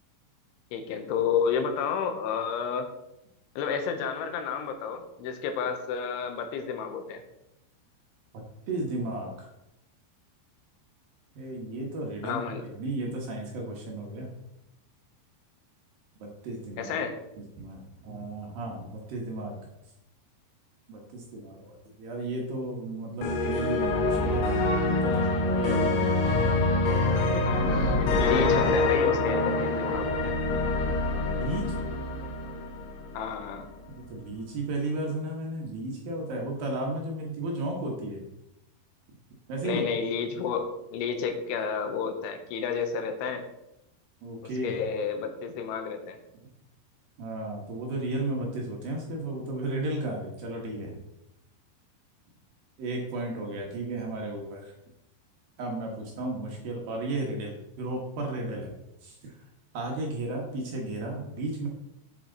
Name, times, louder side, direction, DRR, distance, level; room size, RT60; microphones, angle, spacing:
voice 1, 0.7-2.9 3.6-7.2 12.2-12.7 16.8-17.2 27.2-30.3 33.1-33.7 39.6-43.5 44.6-46.2, left 6 dB, 85° left, 6 dB, 3.4 m, -31 dB
voice 2, 8.3-9.5 11.4-12.4 12.8-14.3 16.2-17.0 17.6-19.6 20.9-24.5 24.8-26.2 31.2-31.9 34.0-38.3 39.5-39.8 44.2-44.8 47.2-51.0 52.8-54.7 55.6-58.8 59.0-59.5 59.7-61.7, right 2 dB, 65° right, 0 dB, 2.6 m, -34 dB
sound 1, 23.2-33.3, left 2 dB, 70° left, 3.1 m, -25 dB
8.2 x 7.1 x 4.0 m, 0.85 s
omnidirectional pair, 5.4 m